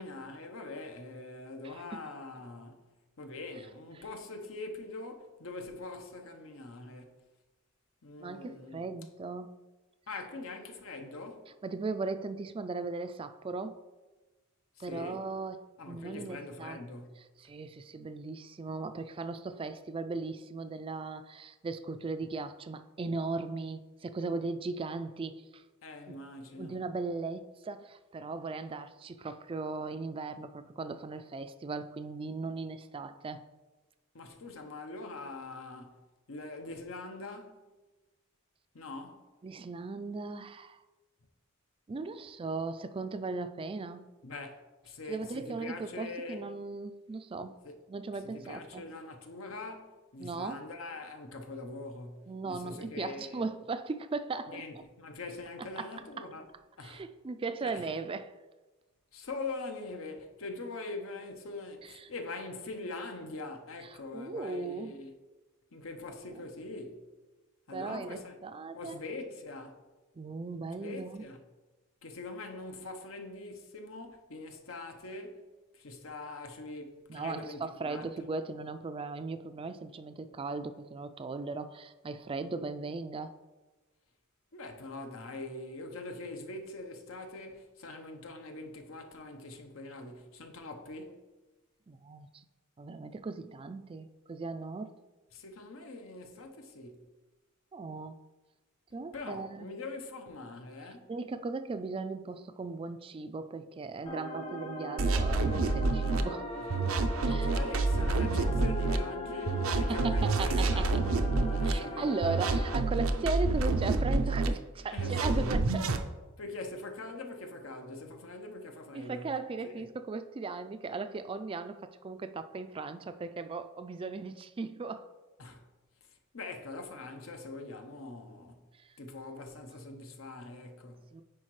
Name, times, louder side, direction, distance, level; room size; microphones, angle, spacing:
voice 1, 0.0-2.8 3.2-7.1 8.0-8.8 10.1-11.5 14.8-15.3 15.8-17.2 25.8-26.7 34.1-36.0 36.3-37.6 38.7-39.3 44.2-46.4 47.6-47.7 48.3-53.4 54.5-56.5 56.8-57.0 57.6-57.9 59.1-65.1 65.7-67.0 67.7-68.4 68.7-69.8 70.8-71.4 72.0-75.5 75.7-78.0 84.5-91.2 95.3-97.0 99.1-101.1 107.2-111.2 111.5-112.4 114.9-115.5 116.4-119.3 119.6-119.7 125.4-125.6 126.3-128.6 129.0-131.1, left 2 dB, 75° left, 0.9 m, -43 dB
voice 2, 1.6-2.0 8.2-9.6 11.6-13.8 14.8-16.8 17.4-25.6 26.1-26.2 26.6-33.4 39.4-40.8 41.9-44.1 45.1-47.6 47.9-48.8 50.2-50.6 52.3-54.8 55.8-55.9 56.8-58.3 61.8-62.1 64.1-65.0 66.4-66.5 67.7-69.0 70.2-71.2 77.1-83.4 91.9-92.5 92.8-95.0 97.7-98.2 98.9-99.7 101.1-106.5 107.2-107.5 109.9-110.9 111.7-115.9 118.9-125.1 128.8-128.9 131.1-131.2, right 3 dB, 25° right, 0.3 m, -38 dB
sound 1, 104.1-112.8, left 1 dB, 30° left, 1.0 m, -39 dB
sound 2, 105.0-106.2 106.7-109.0 109.5-111.7 112.2-114.5 115.0-116.0, right 3 dB, 80° right, 0.5 m, -28 dB
9.8 x 4.4 x 3.1 m
head